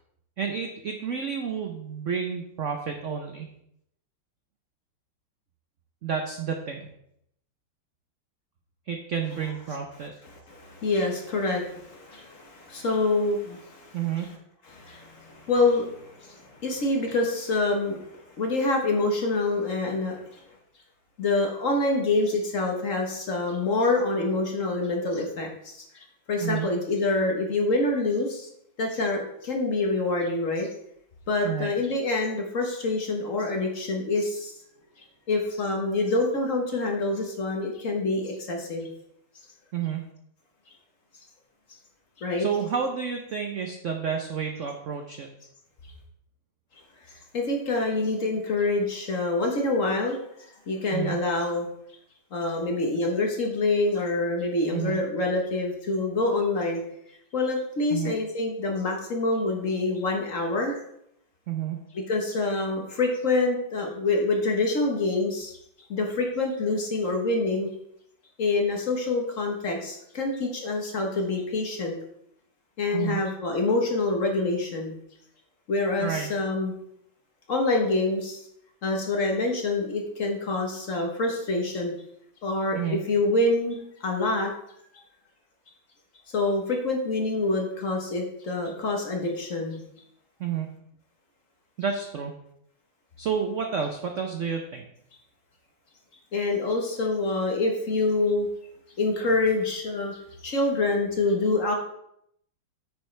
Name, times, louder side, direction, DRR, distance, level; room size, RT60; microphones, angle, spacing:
voice 1, 0.4-3.5 6.0-6.9 8.9-10.1 13.9-14.3 26.4-26.7 31.4-31.7 39.7-40.0 42.4-45.3 50.9-51.2 54.7-55.0 57.9-58.1 61.5-61.8 72.9-73.2 76.0-76.3 82.7-83.0 90.4-90.7 91.8-92.3 93.2-94.8, right 7 dB, 70° right, 4 dB, 0.7 m, -30 dB
voice 2, 9.3-14.3 14.6-18.1 18.4-20.4 21.2-28.5 28.8-30.7 31.3-34.5 35.3-38.9 42.2-42.5 47.1-51.7 52.3-56.8 57.3-60.8 61.9-65.5 65.9-67.7 68.4-71.9 72.8-75.0 75.7-76.8 77.5-78.4 78.8-81.9 82.4-84.5 86.3-89.8 96.3-98.5 99.0-101.7, left 2 dB, 45° left, 2 dB, 1.3 m, -26 dB
8.9 x 6.4 x 3.2 m, 0.75 s
omnidirectional pair, 2.1 m